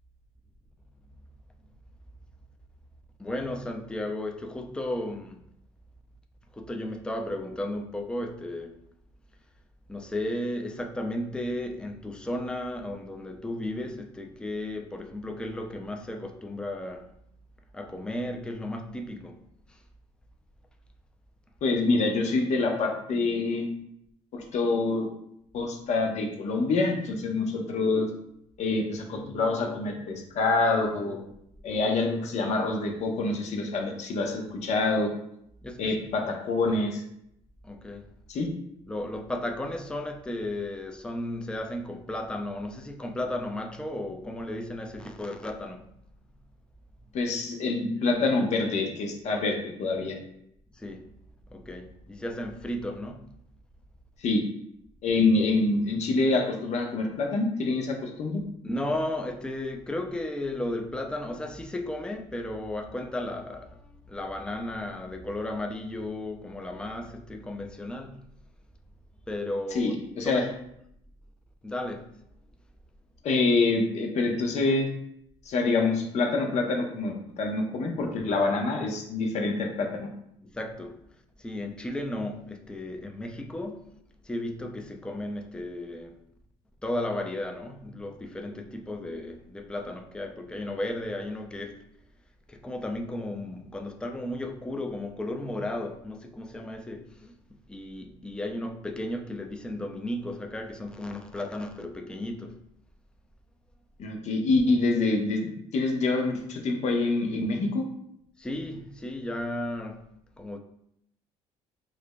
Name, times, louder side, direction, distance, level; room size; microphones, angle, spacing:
voice 1, 3.2-5.5 6.5-8.8 9.9-17.1 17.7-19.4 19.7-19.8 35.6-36.0 37.6-38.1 38.9-46.0 50.7-51.2 51.5-53.3 58.6-68.2 69.3-69.9 70.2-70.5 71.6-72.2 80.4-81.0 81.4-83.9 84.2-86.2 86.8-91.8 92.5-102.6 108.4-110.1 110.4-110.6, left 1 dB, 5° left, 0.4 m, -34 dB
voice 2, 21.6-23.7 24.3-25.1 25.5-28.1 28.6-31.2 31.6-35.1 35.8-37.0 38.3-38.5 47.1-50.2 54.2-54.4 55.0-58.4 69.7-70.5 73.2-74.9 75.5-80.1 104.0-107.9, left 3 dB, 65° left, 0.8 m, -26 dB
4.8 x 2.6 x 2.2 m
supercardioid pair, 80°, 13 cm